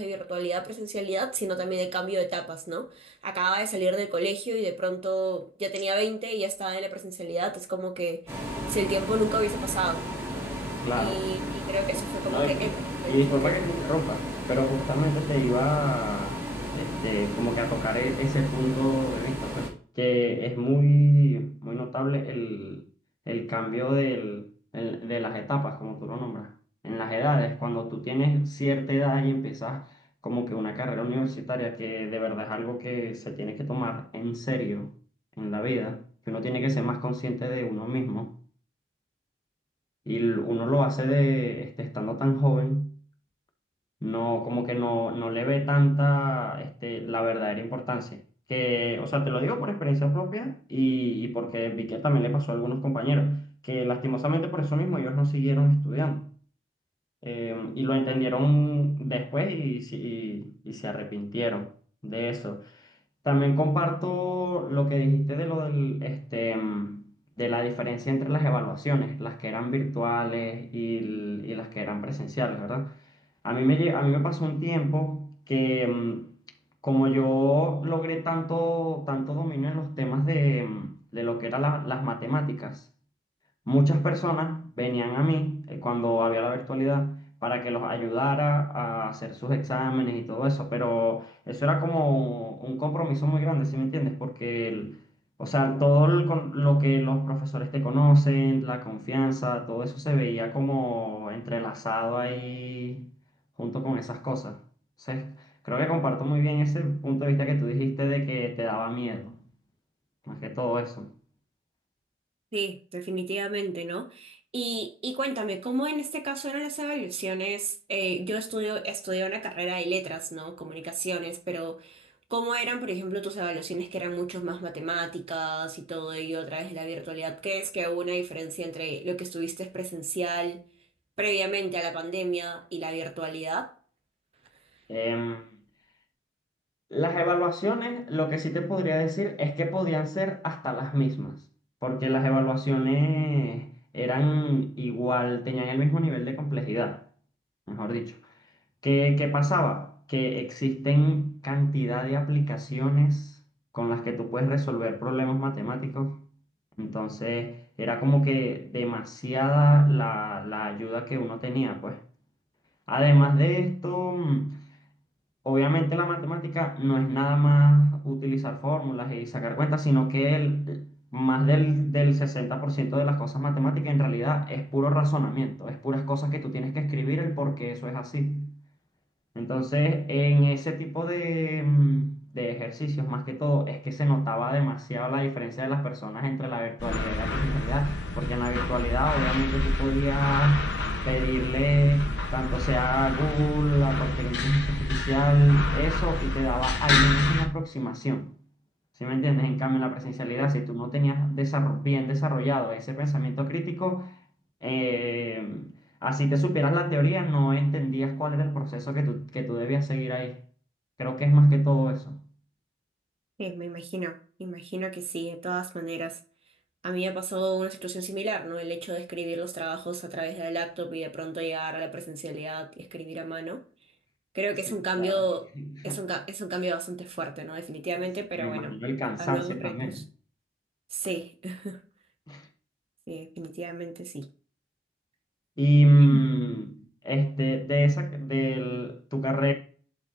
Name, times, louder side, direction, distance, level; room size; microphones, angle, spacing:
voice 1, 0.0-10.1 11.0-13.6 112.5-130.6 131.2-133.7 200.4-200.5 213.4-216.2 216.8-223.6 224.3-225.4 225.8-228.7 229.2-230.0 230.9-231.8 233.1-234.3 236.1-236.2, right 2 dB, 35° right, 0.7 m, -31 dB
sound 1, 8.3-19.7, equal, 15° right, 2.5 m, -34 dB
voice 2, 10.8-11.3 12.3-12.8 13.1-16.4 16.7-22.8 23.3-24.5 24.7-26.5 26.8-29.9 30.2-34.9 35.4-38.3 40.1-42.9 44.0-48.2 48.5-56.3 57.2-61.7 62.0-62.8 63.2-67.0 67.4-72.9 73.4-76.3 76.8-82.8 83.7-95.0 95.4-103.1 103.6-104.6 105.0-105.3 105.6-109.4 110.3-111.1 134.9-135.5 136.9-141.4 141.8-147.0 147.7-148.2 148.8-153.3 153.7-156.2 156.8-162.0 162.9-164.6 165.4-178.6 179.3-190.8 191.0-198.3 199.0-204.2 204.6-205.7 206.0-210.4 211.0-212.2 225.0-225.2 225.6-226.0 228.3-230.0 232.3-232.5 235.6-239.5, equal, 20° left, 1.0 m, -26 dB
sound 2, 186.8-197.5, left 2 dB, 80° left, 1.1 m, -28 dB
11.5 x 5.2 x 2.8 m
head